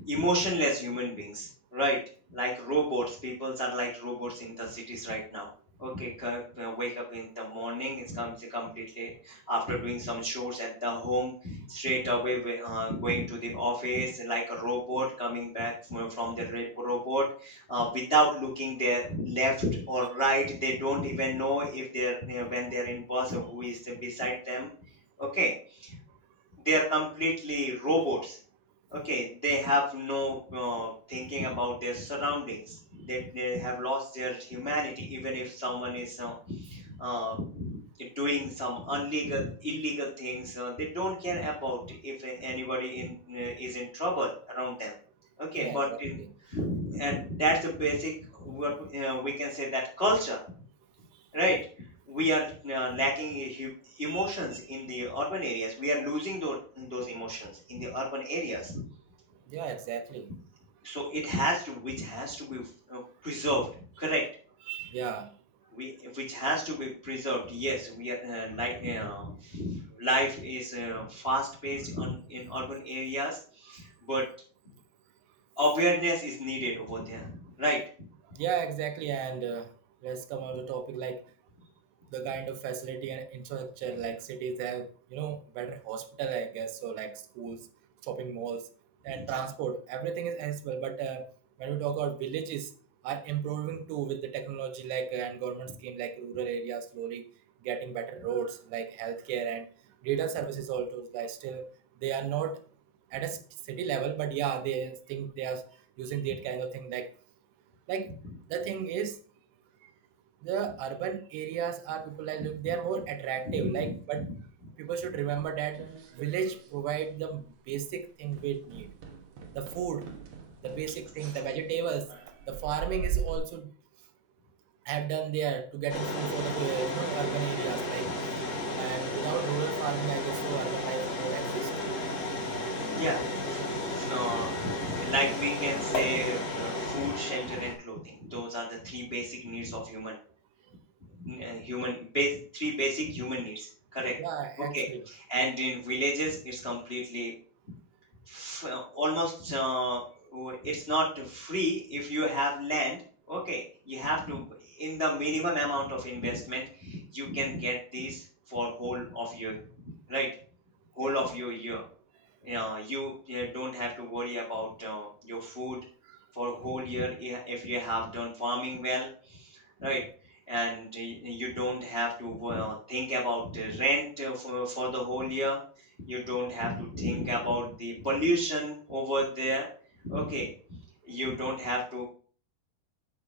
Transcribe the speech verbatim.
emotionless human beings, right? Like robots, peoples are like robots in the cities right now. Okay, co- uh, wake up in the morning, it's comes completely after doing some chores at the home, straight away wi- uh, going to the office like a robot, coming back from, from the re- robot, uh, without looking their left or right. They don't even know if they're, you know, when they're in bus or who is beside them. Okay, they are completely robots. Okay, they have no uh, thinking about their surroundings. They, they have lost their humanity. Even if someone is uh, uh, doing some illegal illegal things, uh, they don't care about if anybody in uh, is in trouble around them. Okay, Yeah, but in, exactly. and that's the basic, what uh, we can say, that culture, right? We are uh, lacking hu- emotions in the urban areas. We are losing those, those emotions in the urban areas. Yeah, exactly. So it has to, which has to be uh, preserved, correct? Yeah, We, which has to be preserved. Yes, we are uh, like uh, life is uh, fast paced on in urban areas, but awareness is needed over there, right? yeah, exactly. And uh, let's come on the topic like the kind of facility and infrastructure. Like cities have, you know, better hospital, I guess. So like schools, shopping malls, and transport, everything is accessible. But uh, when we talk about villages, are improving too with the technology, like uh, and government scheme like rural areas slowly getting better roads, like healthcare and data services also. Like still, they are not at a city level, but yeah, they think they are using that kind of thing. Like like the thing is the urban areas are people like look, they are more attractive, like, but people should remember that village provide the basic thing we need, the food, the basic thing, the vegetables, the farming is also have done there to getting food for the uh, you know urban areas, like, and without rural farming I guess so urban life would not exist. Yeah. So, like we can say, uh, food, shelter, and clothing. Those are the three basic needs of human, uh, human base, three basic human needs. Correct. Yeah, Okay. actually. And in villages, it's completely f- uh, almost. Uh, w- it's not free if you have land. Okay, you have to, in the minimum amount of investment, you can get this for whole of your, right, whole Yeah, of your year. Yeah, you, uh, don't have to worry about uh, your food for a whole year, i- if you have done farming well, right? And y- you don't have to uh, think about the rent uh, for, for the whole year. You don't have to think about the pollution over there. Okay, you don't have to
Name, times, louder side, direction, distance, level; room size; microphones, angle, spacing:
voice 1, 0.0-2.0 2.3-5.5 5.8-24.7 25.2-26.0 26.6-28.4 28.9-44.9 45.4-46.2 46.5-50.4 51.3-51.6 52.1-58.8 60.8-63.7 64.0-64.2 65.7-74.2 75.6-77.3 77.6-77.8 89.1-89.2 113.8-114.2 121.4-121.5 132.9-140.2 141.2-144.1 144.7-147.3 148.3-150.0 150.3-153.0 153.3-159.6 160.1-160.3 160.9-161.8 162.4-165.8 166.3-170.0 170.5-175.6 176.1-179.7 180.0-180.5 181.0-182.0, equal, 85° left, 0.5 m, -31 dB
voice 2, 45.6-46.3 49.0-49.1 54.0-54.3 54.8-54.9 55.5-55.6 59.5-60.3 64.7-65.3 78.4-79.7 80.0-81.2 82.1-87.6 88.1-88.6 89.0-91.3 91.6-92.7 93.0-97.2 97.6-99.7 100.0-101.7 102.0-102.6 103.1-103.4 103.7-105.7 106.0-107.1 107.9-108.1 108.5-109.2 110.4-114.3 114.8-115.8 116.1-118.9 119.6-120.1 120.6-122.1 122.5-123.7 124.9-128.1 128.7-131.7 144.2-145.0 161.0-161.1 166.1-166.2, right 8 dB, 85° right, 3.0 m, -34 dB
sound 1, 115.3-116.8 117.0-117.4 117.7-117.9 118.3-123.4, right 8 dB, 65° right, 2.0 m, -39 dB
sound 2, 125.9-137.7, left 1 dB, 60° left, 4.1 m, -33 dB
8.6 x 5.5 x 4.6 m
omnidirectional pair, 4.8 m